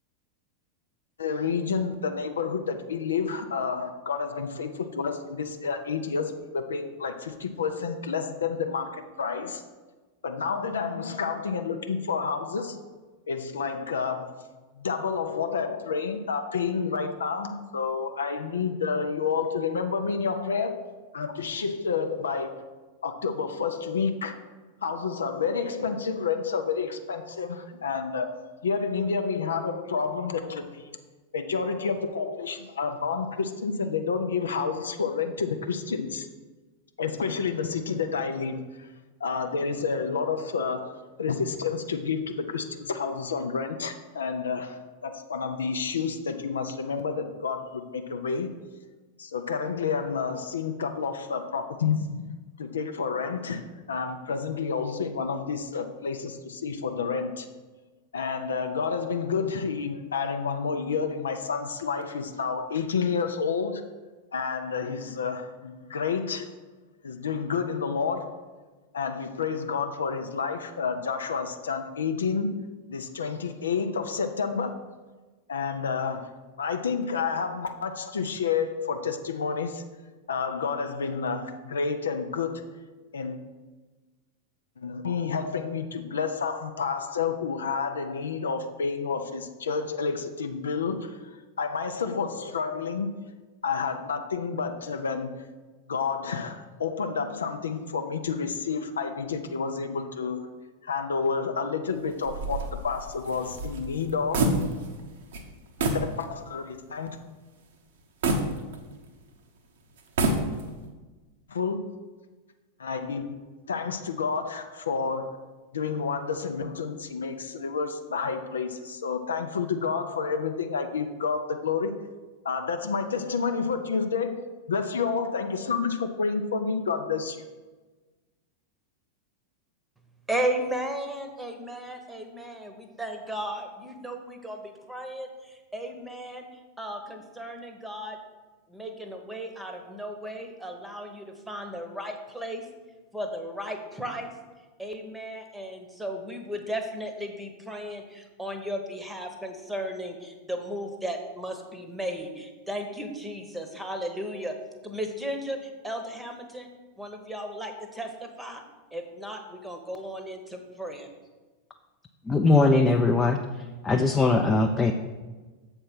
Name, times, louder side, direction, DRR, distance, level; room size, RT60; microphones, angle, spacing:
voice 1, 1.2-9.6 10.2-12.8 13.3-14.3 14.7-20.8 21.1-22.5 23.0-24.4 24.8-28.3 28.6-30.9 31.3-36.3 37.0-38.9 39.2-48.6 49.2-52.2 52.6-57.5 58.1-63.9 64.3-66.5 67.0-68.4 68.9-72.5 72.9-74.8 75.5-76.3 76.6-79.8 80.3-82.6 83.1-83.4 84.8-91.2 91.6-93.1 93.6-95.3 95.9-100.5 100.8-104.5 105.8-107.2 111.5-112.0 112.8-113.4 113.7-115.4 115.7-122.0 122.4-127.4, left 5 dB, 70° left, 7 dB, 0.5 m, -29 dB
sound 1, 102.2-105.1 105.3-105.5 105.8-106.1 106.6-106.7 108.2-109.2 110.0-110.9, right 2 dB, 60° right, 0.9 m, -28 dB
voice 2, 130.3-136.4 136.8-138.2 138.7-142.6 143.1-144.3 144.8-154.6 154.8-156.7 157.0-158.6 158.9-161.1, equal, 5° right, 5 dB, 1.0 m, -35 dB
voice 3, 162.3-163.4 163.8-164.9, left 3 dB, 15° left, 3 dB, 0.5 m, -21 dB
7.4 x 4.4 x 6.0 m, 1.3 s
figure-of-eight pair, 90°, 0 cm